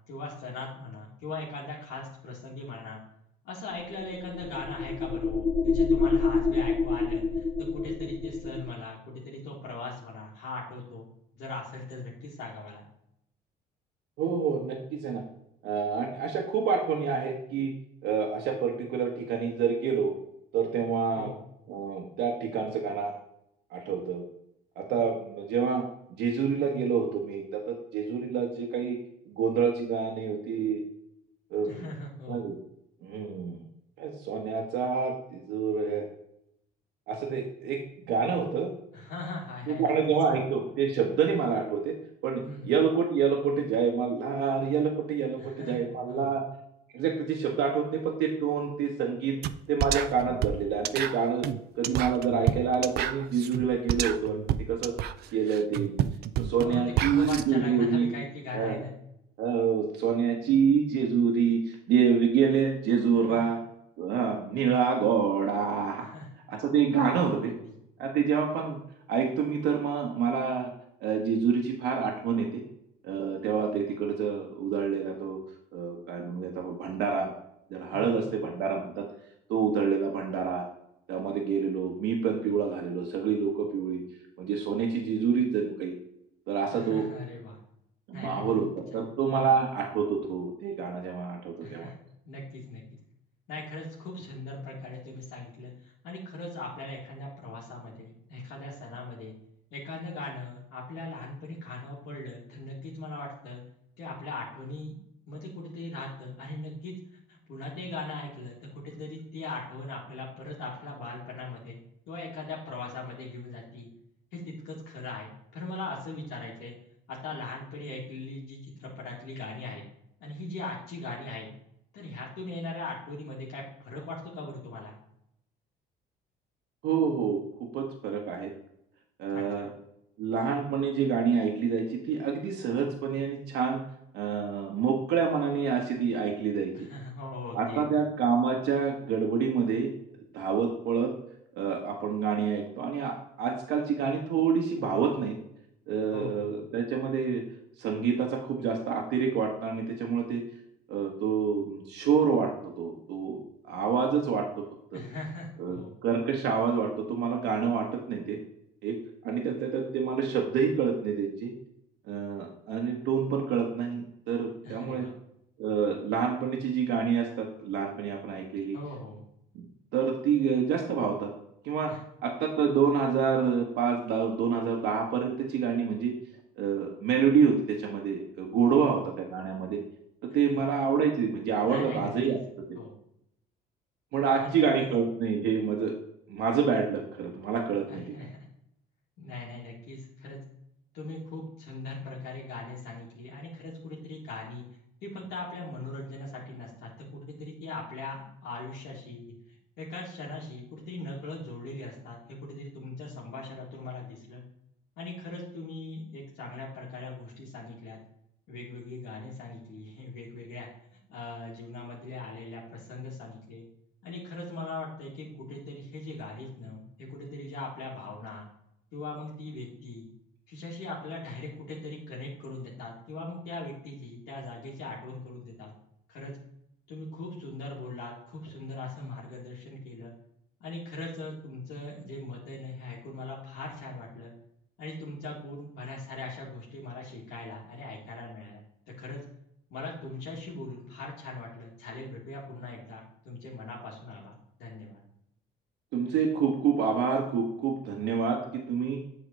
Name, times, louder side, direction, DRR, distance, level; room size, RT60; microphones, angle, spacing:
voice 1, 0.1-3.0 3.4-11.1 11.4-12.9 21.2-21.4 31.7-32.4 38.9-39.9 40.3-40.4 42.4-42.7 45.4-46.3 56.6-58.9 63.1-63.4 66.0-66.3 66.9-67.5 77.9-78.5 86.7-87.6 88.1-88.6 88.9-89.0 89.3-89.6 91.6-91.9 92.2-92.8 93.5-99.3 99.7-103.6 104.0-105.0 105.3-106.9 107.3-111.8 112.1-113.9 114.3-116.7 117.1-119.8 120.2-121.5 121.9-125.0 129.3-129.7 136.7-138.1 146.1-146.5 154.9-155.9 164.6-165.1 168.7-169.2 171.9-172.0 178.7-178.9 180.5-180.6 181.6-182.4 182.7-182.9 184.3-184.9 187.9-188.4 189.2-190.4 190.9-194.6 195.0-204.4 205.0-208.0 208.5-210.7 211.1-213.7 214.0-218.5 218.9-220.1 220.5-225.7 226.1-226.3 226.9-230.1 230.6-234.3 234.8-239.2 239.7-245.0, left 2 dB, 90° left, -5 dB, 2.0 m, -40 dB
sound 1, 3.7-8.7, left 4 dB, 55° left, 1.1 m, -27 dB
voice 2, 14.2-15.2 15.6-17.7 18.0-20.1 20.5-21.3 21.7-23.1 23.7-24.2 24.8-25.8 26.1-29.0 29.4-30.8 31.5-31.8 32.3-32.5 33.0-33.6 34.0-36.0 37.1-37.8 38.1-38.7 39.7-41.9 42.2-45.4 45.7-46.4 46.9-49.4 49.7-51.5 51.8-54.9 55.3-56.0 56.4-58.1 58.5-58.8 59.4-63.6 64.0-66.1 66.5-67.5 68.0-68.8 69.1-70.7 71.0-72.6 73.0-75.4 75.7-77.3 77.7-79.1 79.5-80.6 81.1-84.0 84.4-85.9 86.5-87.1 88.1-91.9 126.8-127.4 127.7-128.5 129.2-129.7 130.2-133.8 134.1-136.7 137.5-139.9 140.3-141.1 141.6-145.4 145.9-147.4 147.8-150.4 150.9-153.4 153.7-154.6 154.9-155.0 155.6-158.4 158.8-158.9 159.2-161.5 162.1-165.1 165.6-168.8 169.5-169.6 169.9-171.3 171.6-171.9 172.2-176.1 176.6-179.8 180.2-182.4 182.7-182.8 184.1-185.9 186.3-188.3 245.9-249.0, right 6 dB, 90° right, 1 dB, 1.2 m, -27 dB
sound 2, 49.4-49.5 49.8-57.4, right 11 dB, 70° right, 0.5 m, -29 dB
7.6 x 4.1 x 5.3 m, 0.75 s
cardioid pair, 110°, 17 cm